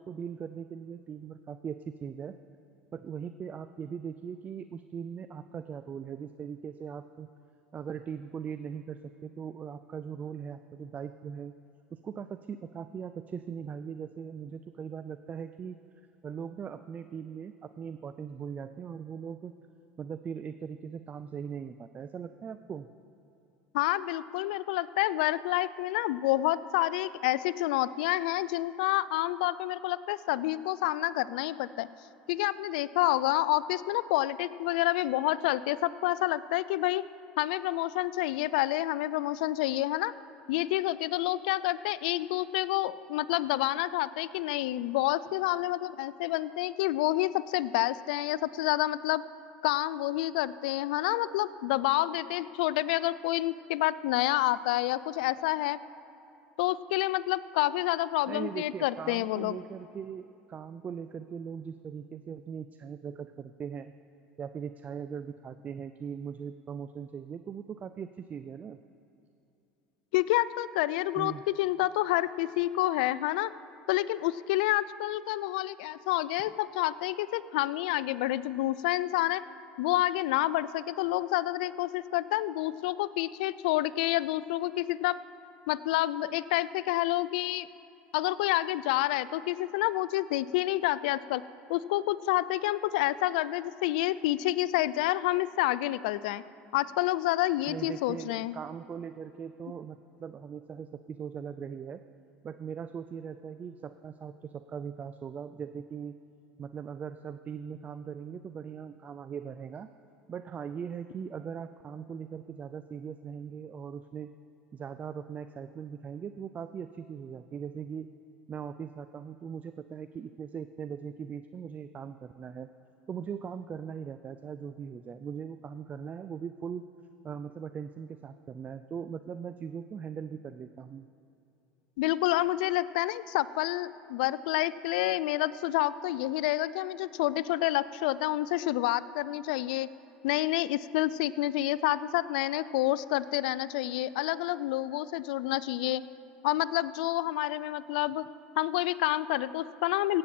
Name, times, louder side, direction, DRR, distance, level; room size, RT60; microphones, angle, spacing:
voice 1, 0.0-2.4 2.9-7.3 7.7-11.5 11.9-15.8 16.2-19.5 20.0-22.9 58.3-63.9 64.4-68.8 71.2-71.4 97.7-102.0 102.4-106.1 106.6-109.9 110.3-114.3 114.7-118.1 118.5-122.7 123.1-126.9 127.2-131.1, right 7 dB, 35° right, 11 dB, 0.4 m, -40 dB
voice 2, 23.7-31.9 32.3-37.0 37.4-40.1 40.5-49.2 49.6-55.8 56.6-59.6 70.1-73.5 73.9-79.4 79.8-85.2 85.7-87.7 88.1-91.4 91.7-96.4 96.7-98.5 132.0-139.9 140.2-146.0 146.4-148.3 148.6-150.2, left 16 dB, 75° left, 18 dB, 0.3 m, -28 dB
16.5 x 8.6 x 4.3 m, 2.9 s
hypercardioid pair, 75°, 5 cm